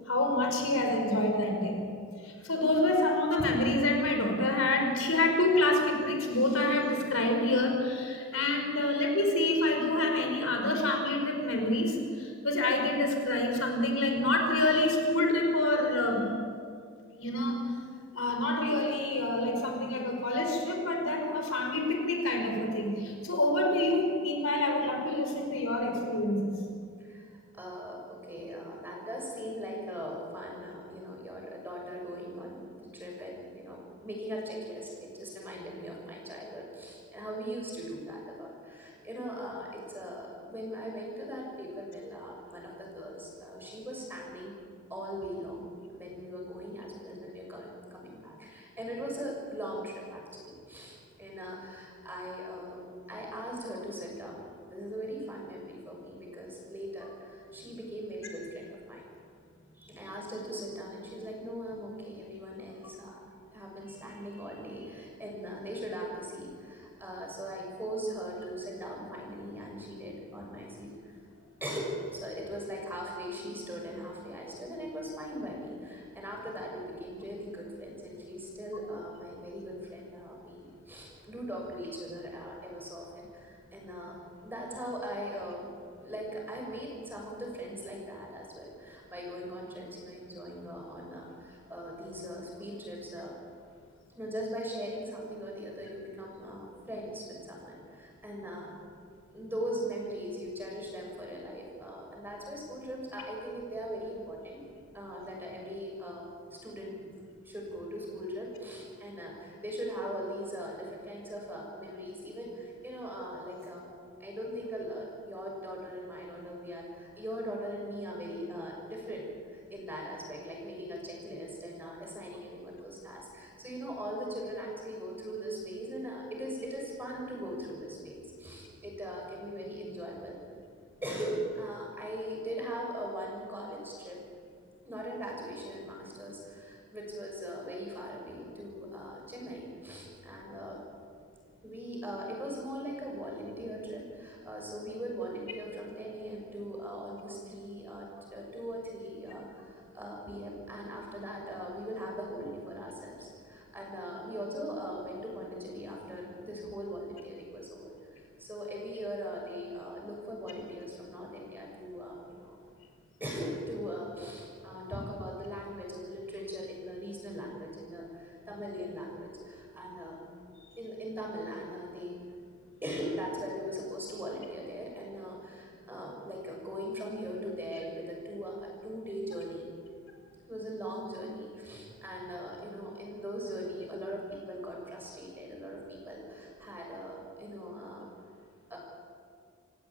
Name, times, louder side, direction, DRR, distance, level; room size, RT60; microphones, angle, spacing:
voice 1, 0.1-1.8 2.2-16.3 17.2-17.7 18.1-26.6, left 2 dB, 90° left, 3 dB, 5.3 m, -27 dB
voice 2, 27.0-44.5 44.9-52.8 53.1-54.4 54.7-59.1 59.7-63.2 63.5-71.1 71.6-84.2 84.4-85.6 86.0-93.3 94.1-98.7 99.3-104.6 104.9-107.1 107.4-113.9 114.2-130.4 131.0-134.2 134.8-140.8 141.6-162.6 163.2-170.1 170.8-172.2 172.8-179.7 180.5-188.1 188.7-188.8, equal, 10° right, -1 dB, 6.9 m, -40 dB
29.5 x 17.0 x 8.8 m, 2.2 s
head